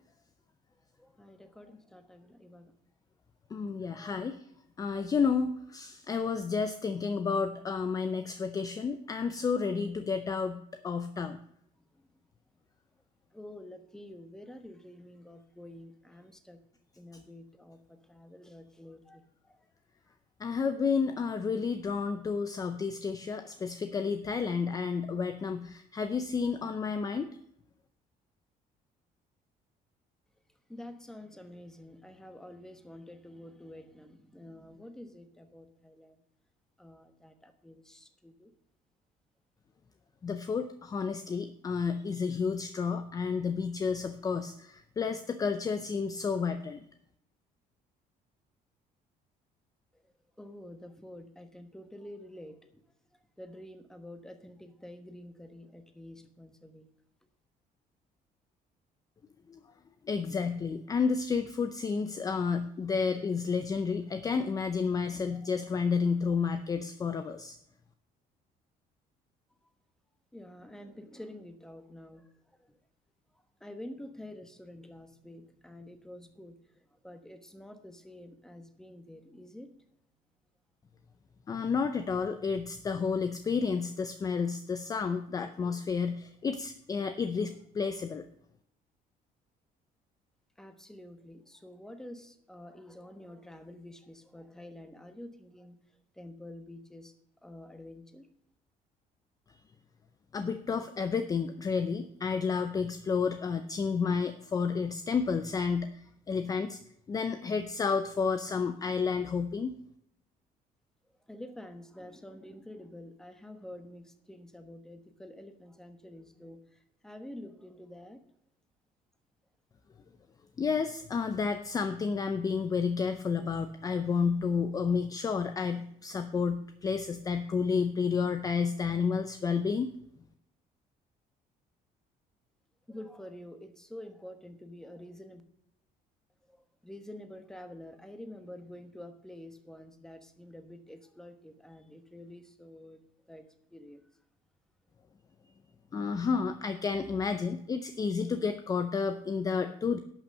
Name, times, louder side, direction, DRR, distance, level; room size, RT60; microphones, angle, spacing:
voice 1, 1.0-2.7 3.9-4.2 4.9-5.1 13.3-16.6 17.0-19.6 20.1-20.2 30.7-36.2 36.8-38.5 50.0-52.7 53.1-56.9 70.3-72.3 72.6-72.7 73.3-79.7 90.6-95.8 96.2-98.3 111.3-118.2 132.9-135.4 136.5-143.0 143.3-143.4 143.7-144.0, left 1 dB, 5° left, 7 dB, 1.2 m, -48 dB
voice 2, 3.5-4.4 4.8-11.4 20.4-27.4 40.2-46.8 59.5-59.6 60.0-67.6 81.5-88.2 100.3-106.8 107.1-109.8 120.6-129.9 145.9-150.0, left 5 dB, 25° left, 9 dB, 0.6 m, -31 dB
11.5 x 6.0 x 6.7 m, 0.73 s
cardioid pair, 155°, 15 cm